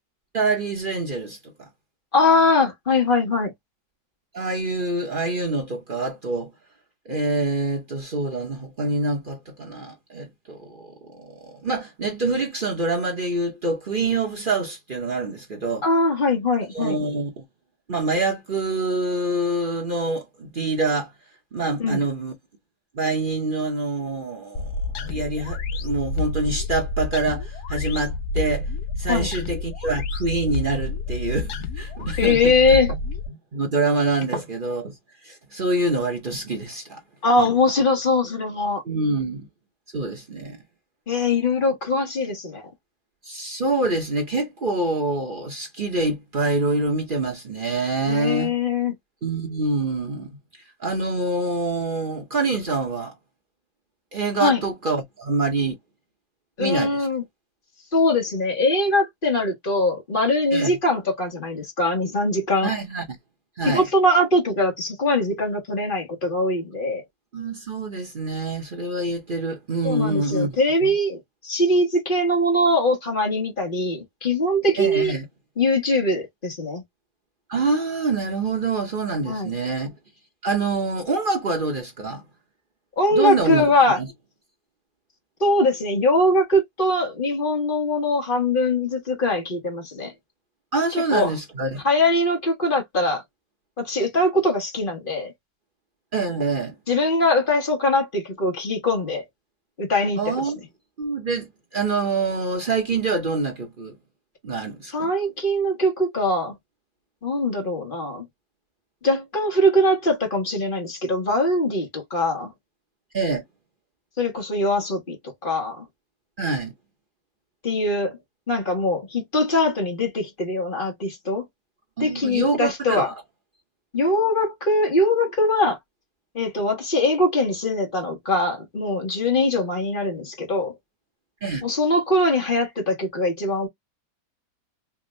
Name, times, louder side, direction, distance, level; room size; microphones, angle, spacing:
voice 1, 0.3-1.5 4.3-6.5 7.1-15.8 16.7-17.4 17.9-21.1 21.5-22.3 22.9-28.7 29.0-32.5 33.3-34.9 35.2-37.0 37.4-37.5 38.9-39.5 39.9-40.6 43.2-48.5 49.2-50.4 50.8-53.1 54.1-55.7 56.6-57.1 60.5-60.8 62.6-63.0 63.6-63.9 67.3-70.9 74.8-75.2 77.5-80.0 80.4-82.2 83.1-83.7 90.7-91.8 96.1-96.8 100.2-100.6 101.0-103.9 104.4-105.1 113.1-113.4 116.4-116.7 122.0-123.1 131.4-131.6, right 3 dB, 45° right, 0.7 m, -26 dB
voice 2, 2.1-3.5 15.8-17.0 21.8-22.0 29.1-29.3 32.2-32.9 37.2-38.8 41.1-42.7 48.1-48.9 54.4-54.6 56.6-57.2 57.9-62.7 63.7-67.0 69.8-75.2 75.6-76.8 79.2-79.5 83.0-84.0 85.4-90.1 91.1-91.3 91.8-93.2 93.8-95.3 96.9-99.2 99.8-100.3 104.9-106.6 107.2-108.2 109.0-112.5 114.2-115.1 115.4-115.9 117.6-118.2 118.5-121.4 122.0-123.1 123.9-125.8 126.3-130.7 131.6-133.7, left 2 dB, 30° left, 1.3 m, -22 dB
sound 1, 24.5-33.3, left 3 dB, 65° left, 1.2 m, -29 dB
3.5 x 2.7 x 3.1 m
omnidirectional pair, 2.0 m